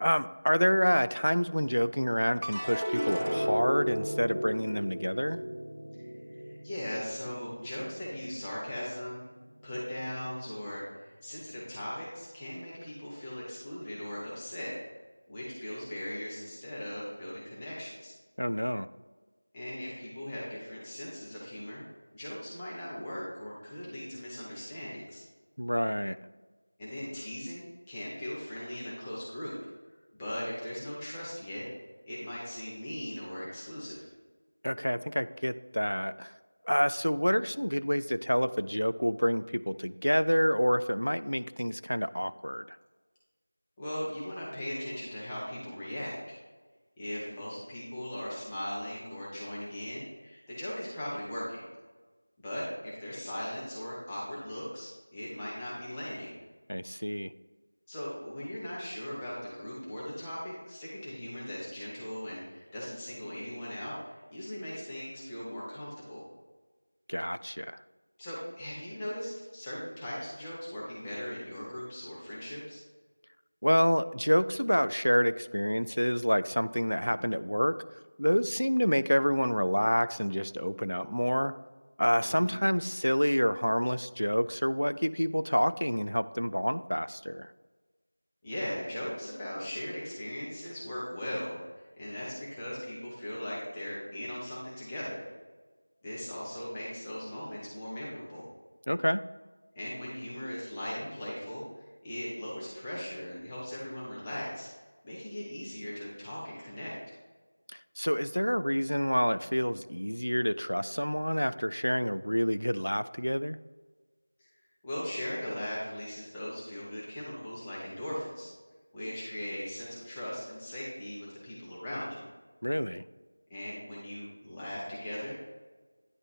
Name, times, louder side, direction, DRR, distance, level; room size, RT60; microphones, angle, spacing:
voice 1, 0.0-5.4 18.4-18.9 25.6-26.2 34.6-36.3 36.6-42.8 56.7-57.3 67.1-67.8 73.6-77.8 78.2-81.5 82.0-87.5 98.9-99.2 107.7-113.6 122.6-123.0, equal, 85° left, 13 dB, 0.3 m, -28 dB
sound 1, 2.4-8.9 9.3-10.0, equal, 65° right, 0.6 m, -35 dB
voice 2, 6.0-9.3 9.6-14.7 15.3-18.1 19.5-21.8 22.1-25.2 26.8-29.5 30.2-31.7 32.1-34.1 43.8-46.2 47.0-51.6 52.4-56.3 57.9-66.2 68.2-72.8 82.2-82.6 88.4-95.3 96.0-98.4 99.7-104.7 105.0-107.0 114.8-118.5 118.9-122.2 123.5-125.3, left 1 dB, 5° left, -8 dB, 0.7 m, -39 dB
9.7 x 3.6 x 3.0 m, 1.3 s
figure-of-eight pair, 175°, 0 cm